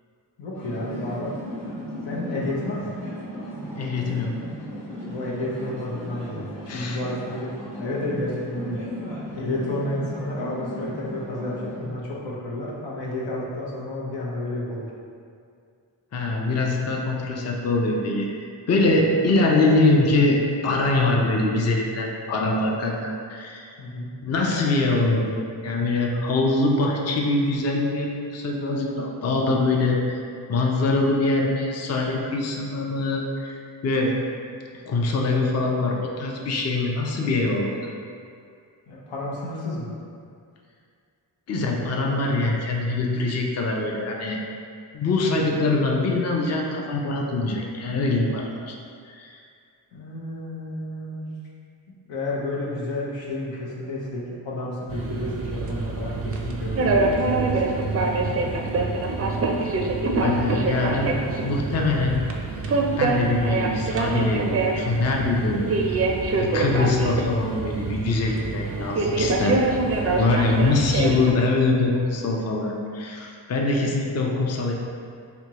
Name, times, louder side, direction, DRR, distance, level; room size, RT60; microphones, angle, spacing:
voice 1, 0.4-1.3 2.0-2.9 5.1-7.5 7.8-8.8 9.3-14.8 23.8-24.1 38.9-39.9 49.9-51.3 52.1-58.6 69.0-69.2, left 1 dB, 85° left, -6 dB, 0.8 m, -31 dB
sound 1, 0.5-11.9, equal, 70° left, 1.1 m, -35 dB
voice 2, 3.7-4.4 6.7-7.0 16.1-23.7 24.2-30.2 30.5-33.6 33.8-34.2 34.9-37.8 41.5-44.4 44.9-48.8 49.0-49.4 60.2-62.3 62.7-66.1 66.4-69.7 70.2-74.7, left 2 dB, 35° left, 0 dB, 0.5 m, -23 dB
sound 2, 54.9-71.3, right 3 dB, 35° right, 0.4 m, -25 dB
3.4 x 2.9 x 2.8 m, 2.3 s
cardioid pair, 55°, 44 cm